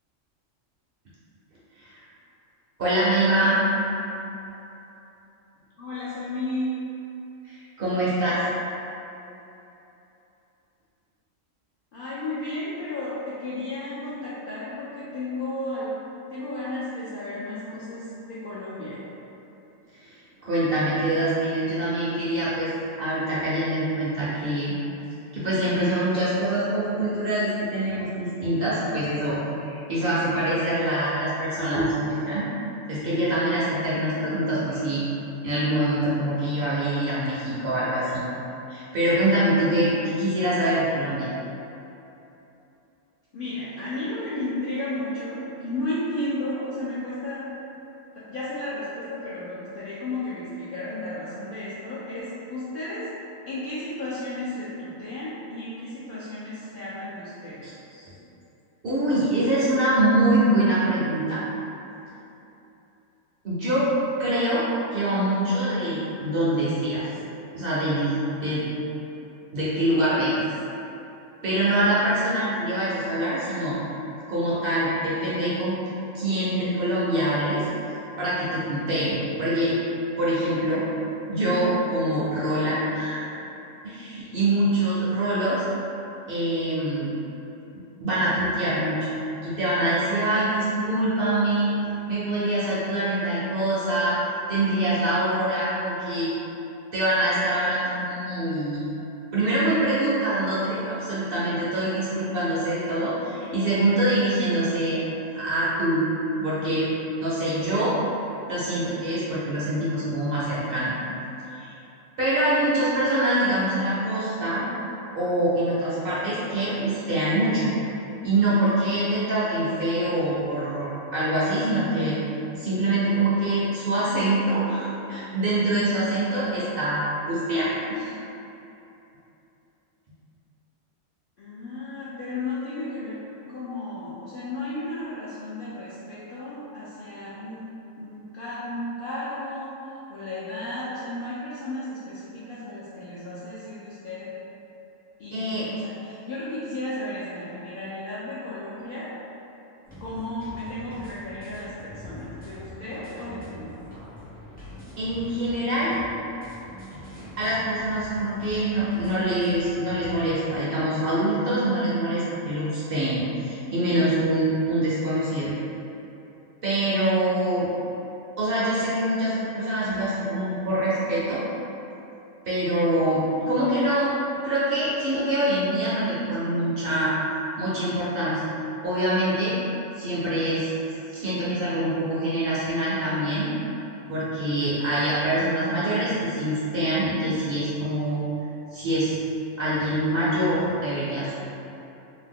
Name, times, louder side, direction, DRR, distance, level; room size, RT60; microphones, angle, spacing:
voice 1, 2.8-3.6 7.4-8.4 20.0-20.2 20.4-22.7 23.0-24.7 25.3-32.5 32.9-35.0 35.4-38.2 38.7-41.3 57.6-58.1 58.8-61.4 63.4-63.9 64.2-64.6 64.9-67.0 67.5-68.6 69.5-70.4 71.4-73.8 74.3-75.8 76.1-77.7 78.2-79.7 80.2-80.8 81.3-83.3 83.8-85.6 86.3-87.1 88.0-89.0 89.4-94.2 94.5-96.3 96.9-98.8 99.3-105.0 105.3-106.0 106.4-106.9 107.2-107.9 108.5-110.9 111.5-111.7 112.2-114.7 115.1-117.7 118.2-122.2 122.6-128.1 145.3-145.7 155.0-155.9 157.4-165.5 166.6-167.7 168.4-171.4 172.5-174.1 174.4-177.1 177.6-178.4 178.8-179.5 180.0-180.7 181.1-183.5 184.1-188.2 188.7-189.1 189.6-191.4, right 1 dB, 55° right, -9 dB, 0.7 m, -24 dB
voice 2, 5.8-6.8 11.9-16.0 16.3-19.0 43.3-47.5 48.1-53.1 53.5-57.6 131.4-133.2 133.5-137.7 138.0-139.7 140.1-144.3 145.2-149.1 150.0-153.8, left 1 dB, 65° left, -10 dB, 0.5 m, -33 dB
sound 1, 149.8-160.2, equal, 15° left, 0.4 m, -43 dB
2.6 x 2.2 x 3.4 m, 3.0 s
omnidirectional pair, 1.4 m